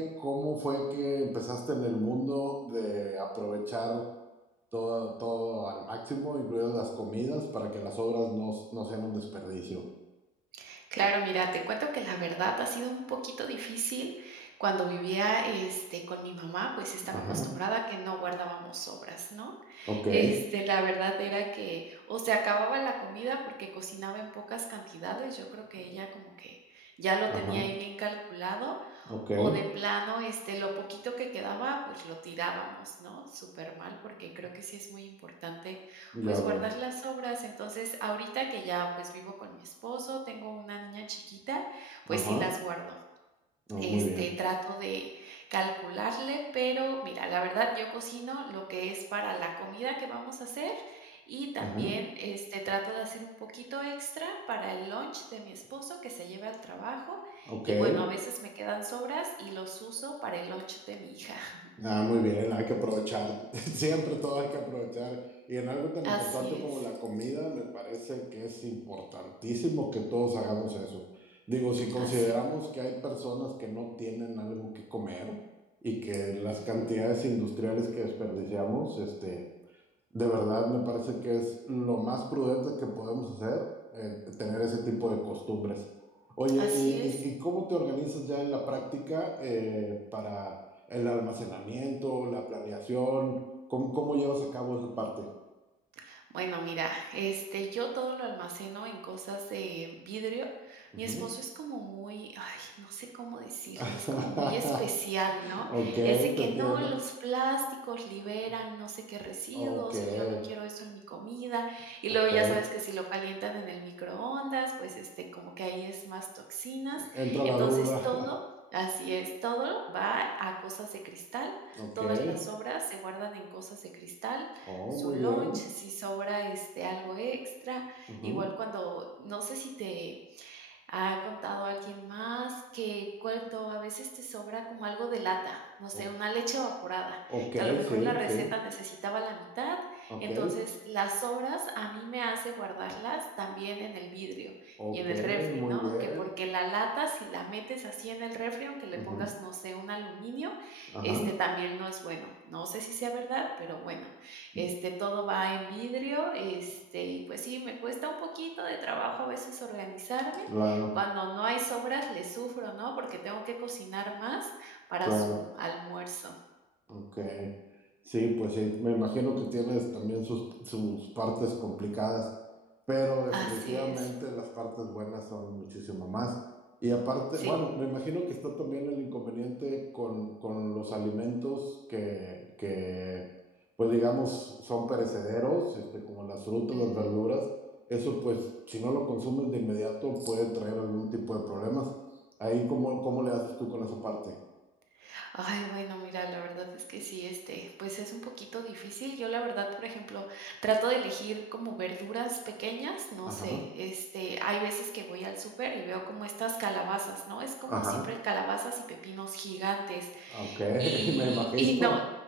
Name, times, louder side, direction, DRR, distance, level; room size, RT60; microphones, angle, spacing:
voice 1, 0.0-4.0 4.7-9.8 17.1-17.5 19.9-20.3 25.8-25.9 27.3-27.6 29.1-29.6 36.1-36.6 42.1-42.5 43.7-44.3 51.6-51.9 57.5-58.0 61.8-65.2 65.5-71.0 71.5-75.4 75.8-79.5 80.1-83.6 83.9-85.8 86.4-90.6 90.9-93.4 93.7-95.3 101.0-101.3 103.8-104.8 105.4-106.9 109.5-110.4 112.3-112.5 117.0-118.2 121.8-122.3 124.7-125.6 128.1-128.4 135.9-136.0 137.3-138.5 140.1-140.6 144.8-146.3 148.9-149.3 150.9-151.3 160.5-160.9 165.0-165.3 166.9-167.5 168.1-172.3 172.9-176.3 176.8-183.2 183.8-187.5 187.9-191.9 192.4-194.3 203.3-203.6 207.7-208.1 210.3-211.9, right 1 dB, 10° right, 0 dB, 0.4 m, -32 dB
voice 2, 10.5-43.0 43.8-61.5 66.0-66.7 72.0-72.1 76.5-77.0 86.6-87.1 96.0-118.4 118.7-166.3 173.3-174.1 177.4-177.5 186.7-187.2 195.0-212.0, right 5 dB, 75° right, 4 dB, 0.4 m, -35 dB
3.3 x 2.0 x 2.8 m, 1.1 s
cardioid pair, 110°, 17 cm